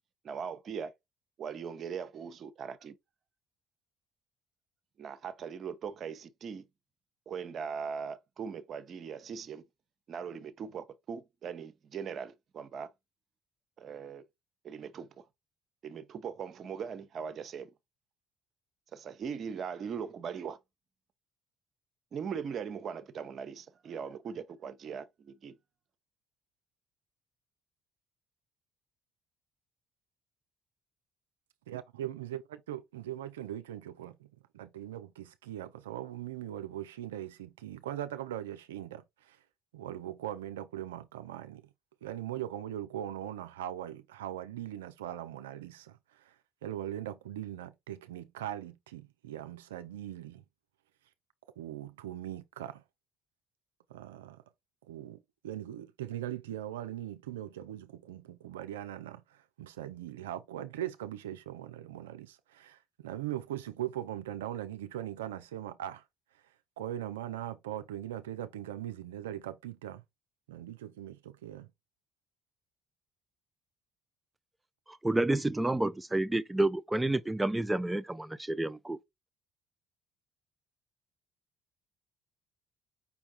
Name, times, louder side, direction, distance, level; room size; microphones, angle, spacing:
voice 1, 0.2-0.9 1.4-3.0 5.0-6.6 7.3-9.6 10.1-12.9 13.8-14.2 14.6-15.2 15.8-17.7 18.9-20.6 22.1-25.6, right 6 dB, 55° right, 0.7 m, -40 dB
voice 2, 31.7-34.1 34.5-39.4 39.7-41.6 42.0-46.3 46.6-50.4 51.6-52.8 53.9-54.4 54.9-55.2 55.4-66.0 66.8-70.0 70.5-71.7, right 12 dB, 90° right, 0.3 m, -40 dB
voice 3, 75.0-79.0, right 2 dB, 15° right, 0.4 m, -29 dB
5.4 x 2.3 x 4.3 m
hypercardioid pair, 55°, 0 cm